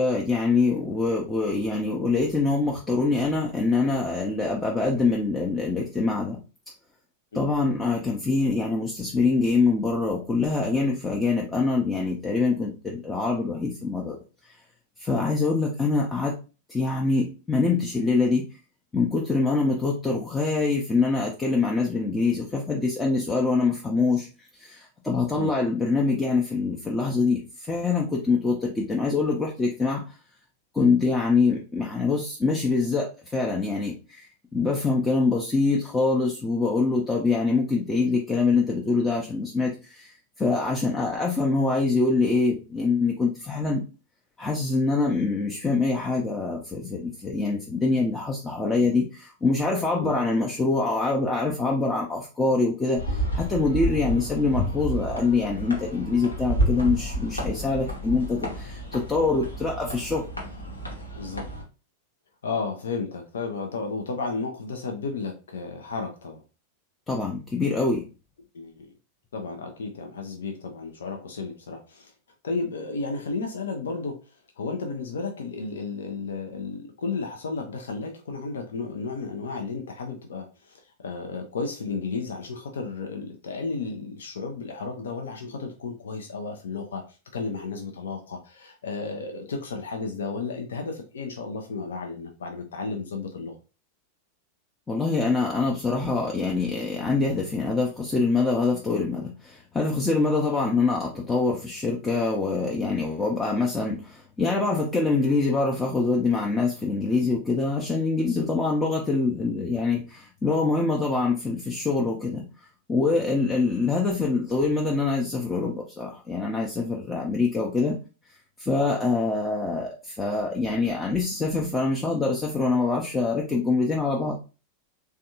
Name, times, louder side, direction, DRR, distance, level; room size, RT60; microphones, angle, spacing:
voice 1, 0.0-6.4 7.3-14.2 14.4-14.5 15.0-16.4 16.7-18.5 18.9-30.1 30.7-43.8 44.4-60.3 67.1-68.1 94.9-112.5 112.9-118.0 118.6-124.4, left 3 dB, 15° left, -2 dB, 0.5 m, -25 dB
sound 1, 53.0-61.6, equal, 80° left, 0.9 m, -30 dB
voice 2, 61.2-61.5 62.4-66.4 68.5-68.9 69.3-72.1 72.4-74.1 74.6-87.0 87.3-93.5, left 4 dB, 65° left, 3 dB, 0.5 m, -33 dB
3.4 x 2.3 x 2.7 m, 0.32 s
figure-of-eight pair, 90°, 0 cm